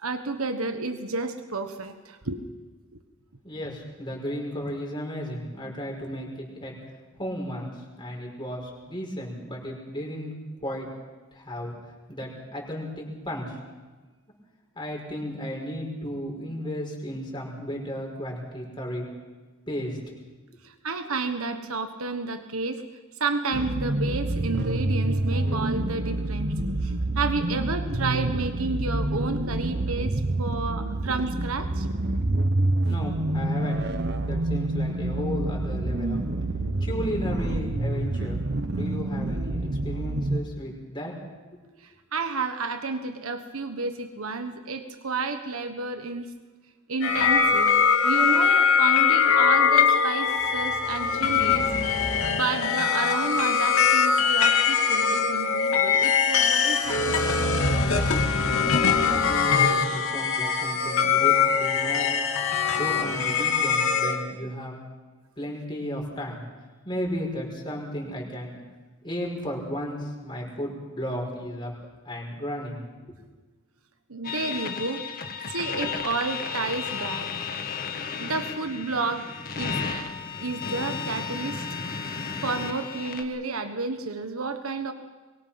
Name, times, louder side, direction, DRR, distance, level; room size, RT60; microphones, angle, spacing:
voice 1, 0.0-2.4 2.9-3.0 20.6-22.8 23.2-26.5 26.8-31.9 41.8-46.3 46.9-47.8 48.0-51.7 52.2-57.9 74.1-75.0 75.5-77.3 78.2-79.3 79.5-79.8 80.4-81.6 82.4-84.9, right 3 dB, 85° right, 7 dB, 1.5 m, -31 dB
voice 2, 3.4-6.7 7.2-10.3 10.6-10.9 11.3-11.7 12.1-13.6 14.8-19.0 19.7-20.0 32.8-33.8 34.2-36.2 36.8-38.4 38.7-41.1 59.0-62.3 62.7-64.8 65.4-66.4 66.8-68.6 69.0-71.7 72.0-72.8 73.1-73.2, equal, 25° left, -1 dB, 6.0 m, -34 dB
sound 1, 23.5-40.4, right 1 dB, 55° right, 1.2 m, -27 dB
sound 2, 47.0-64.2, left 6 dB, 75° left, 2.5 m, -22 dB
sound 3, 74.2-83.2, left 5 dB, 45° left, 1.7 m, -33 dB
23.5 x 23.5 x 6.0 m, 1.3 s
head